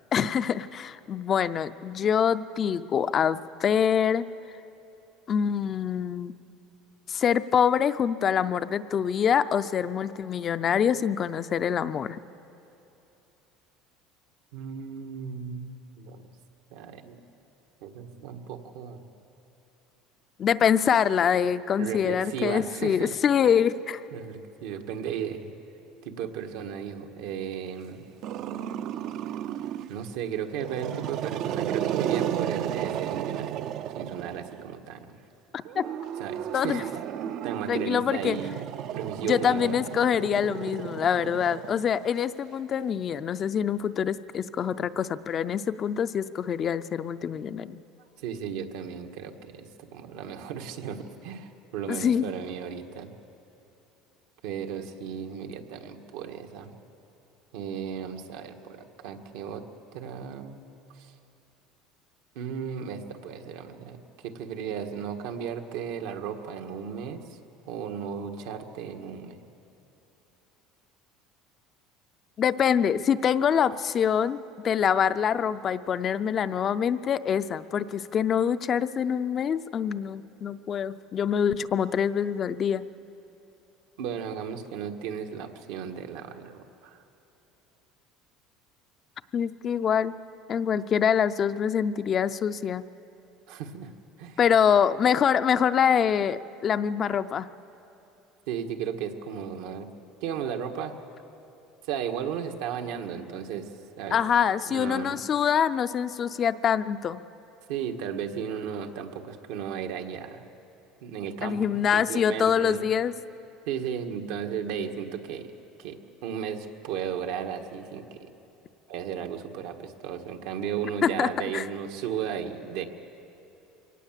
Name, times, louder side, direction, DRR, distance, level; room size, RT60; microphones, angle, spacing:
voice 1, 0.1-4.2 5.3-6.3 7.1-12.2 20.4-24.0 35.5-35.8 36.5-36.8 37.7-38.4 39.2-47.8 51.9-52.3 72.4-82.8 89.3-90.1 90.5-92.8 94.4-97.5 104.1-107.2 111.4-113.1 121.0-121.7, left 8 dB, 30° left, 12 dB, 0.5 m, -25 dB
voice 2, 14.5-16.3 16.7-17.2 17.8-19.1 21.8-23.1 23.4-23.6 24.1-25.5 26.0-28.0 29.9-35.2 36.2-37.0 37.4-38.6 38.9-39.8 48.2-53.1 54.4-56.8 57.5-59.7 59.9-60.6 61.0-61.1 62.3-64.0 64.2-67.4 67.7-69.4 84.0-87.0 93.5-93.9 94.2-94.4 98.5-99.9 100.2-100.9 101.8-103.7 104.0-104.2 104.7-105.2 107.7-110.4 111.0-112.9 113.7-115.5 115.8-118.3 118.9-122.8, right 8 dB, 80° right, 4 dB, 1.6 m, -35 dB
Growling, 28.2-30.0 30.5-34.7 35.6-42.2, right 10 dB, 50° right, 0.5 m, -33 dB
23.5 x 18.5 x 7.5 m, 3.0 s
cardioid pair, 145°, 0 cm